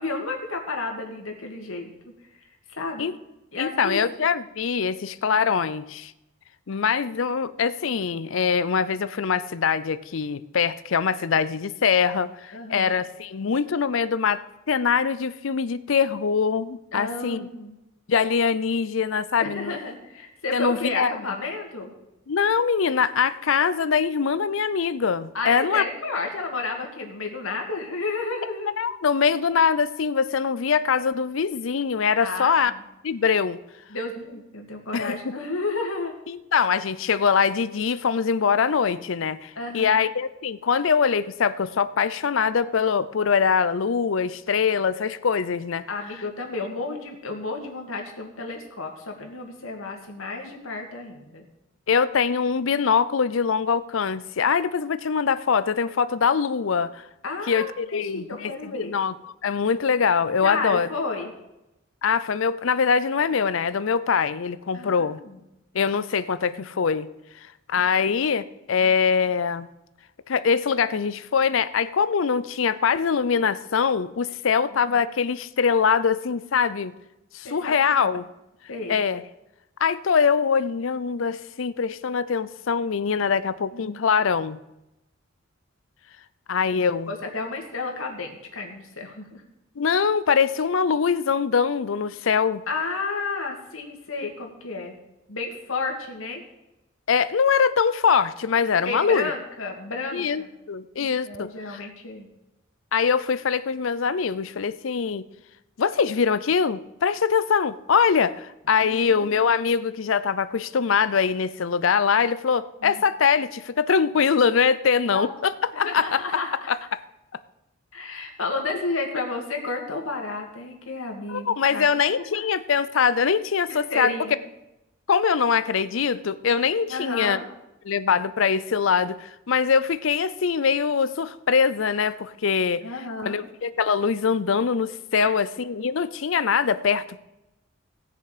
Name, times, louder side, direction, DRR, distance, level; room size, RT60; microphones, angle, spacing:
voice 1, 0.0-1.9 2.7-3.1 3.5-4.1 12.5-12.9 16.9-17.8 19.4-21.9 25.3-28.7 32.2-32.6 33.9-36.1 39.6-40.0 45.9-51.4 57.2-59.0 60.4-61.3 64.7-65.4 74.9-75.0 77.4-78.1 78.7-79.0 83.8-84.0 87.1-89.4 92.7-94.9 95.3-96.4 98.8-100.5 101.0-102.3 108.8-109.3 112.8-112.9 115.1-115.3 115.7-116.5 117.9-121.9 122.3-122.4 123.7-124.4 126.9-127.4 132.8-133.4 135.2-135.3, left 3 dB, 85° left, 2 dB, 2.2 m, -31 dB
voice 2, 3.6-6.1 6.7-14.4 14.7-17.5 18.1-19.7 20.5-21.1 22.3-25.8 28.8-32.7 33.0-33.6 34.9-35.3 36.3-45.8 51.9-57.0 57.5-59.1 59.4-60.9 62.0-65.2 65.7-67.1 67.7-69.7 70.3-76.9 77.3-78.3 78.9-79.2 79.8-84.6 86.5-87.1 89.8-92.6 97.1-99.3 100.1-101.8 102.9-105.2 105.8-116.2 116.7-116.8 121.3-124.1 125.1-127.4 127.9-132.8 133.2-137.2, left 6 dB, 70° left, 15 dB, 0.5 m, -23 dB
17.5 x 6.7 x 5.0 m, 0.92 s
head